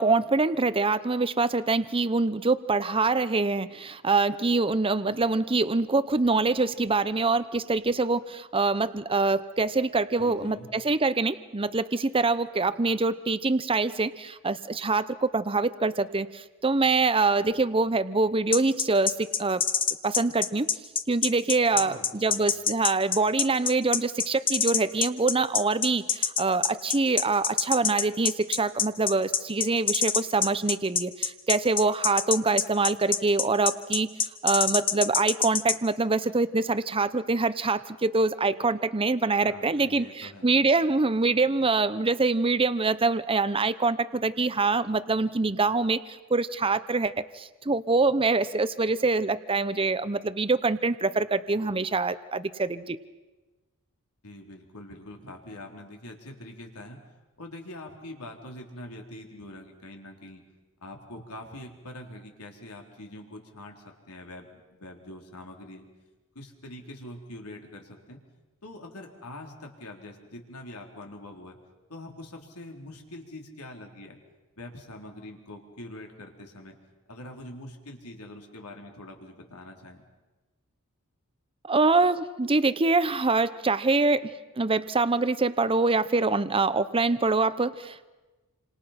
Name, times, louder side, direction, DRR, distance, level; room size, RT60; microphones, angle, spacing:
voice 1, 0.0-19.6 20.0-20.7 21.1-34.1 34.4-46.0 46.3-53.0 81.6-88.1, right 3 dB, 25° right, 13 dB, 0.8 m, -25 dB
voice 2, 10.2-10.7 21.7-22.5 39.4-40.5 54.2-57.0 57.4-60.4 60.8-65.9 66.3-68.2 68.6-71.6 71.9-74.2 74.6-76.8 77.1-80.0, left 1 dB, 80° left, 2 dB, 3.9 m, -44 dB
sound 1, 18.5-35.8, left 6 dB, 25° left, 1.1 m, -25 dB
28.5 x 26.5 x 5.9 m, 1.2 s
head